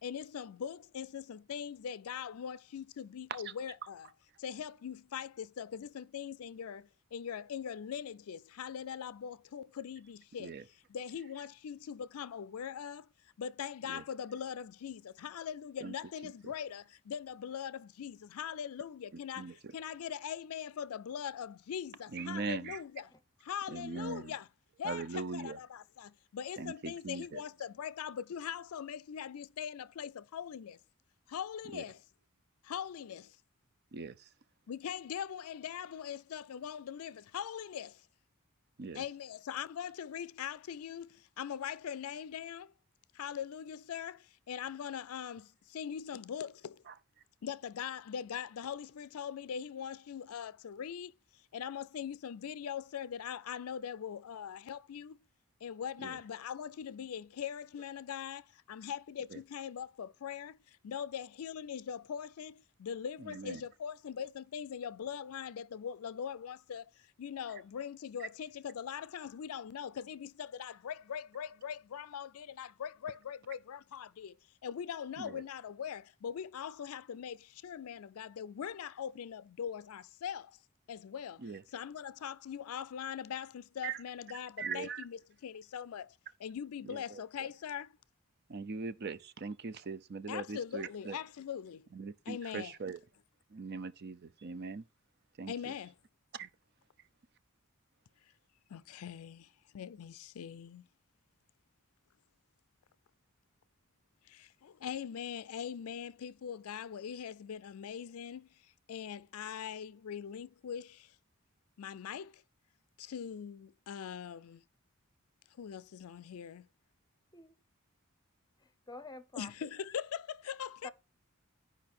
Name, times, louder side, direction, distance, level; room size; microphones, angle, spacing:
voice 1, 0.0-4.1 4.4-10.5 10.9-13.1 13.4-23.1 23.4-24.5 24.8-30.8 31.3-32.0 32.6-33.4 34.7-38.0 38.9-42.7 43.1-46.8 47.4-51.1 51.5-55.2 55.6-74.4 74.6-80.6 80.9-81.4 81.7-88.0 90.3-91.9 92.3-92.7 95.5-95.9 98.7-99.5 99.7-100.9 104.3-108.5 108.9-111.1 111.8-112.4 113.0-114.6 115.6-116.7 119.3-120.9, left 8 dB, 90° left, 0.4 m, -41 dB
voice 2, 19.4-19.7 22.1-22.8 23.7-24.3 24.8-25.6 26.6-27.4 31.7-31.8 33.9-34.3 38.8-39.0 46.9-47.0 56.0-56.2 59.3-59.4 63.2-63.6 75.2-75.4 81.4-81.6 83.8-84.0 84.6-85.0 86.8-87.2 88.5-91.2 91.9-93.0 93.5-94.8 95.4-95.7 96.4-96.5, right 4 dB, 50° right, 0.5 m, -41 dB
voice 3, 118.6-119.7 120.8-120.9, left 3 dB, 20° left, 0.7 m, -49 dB
10.5 x 5.0 x 4.2 m
head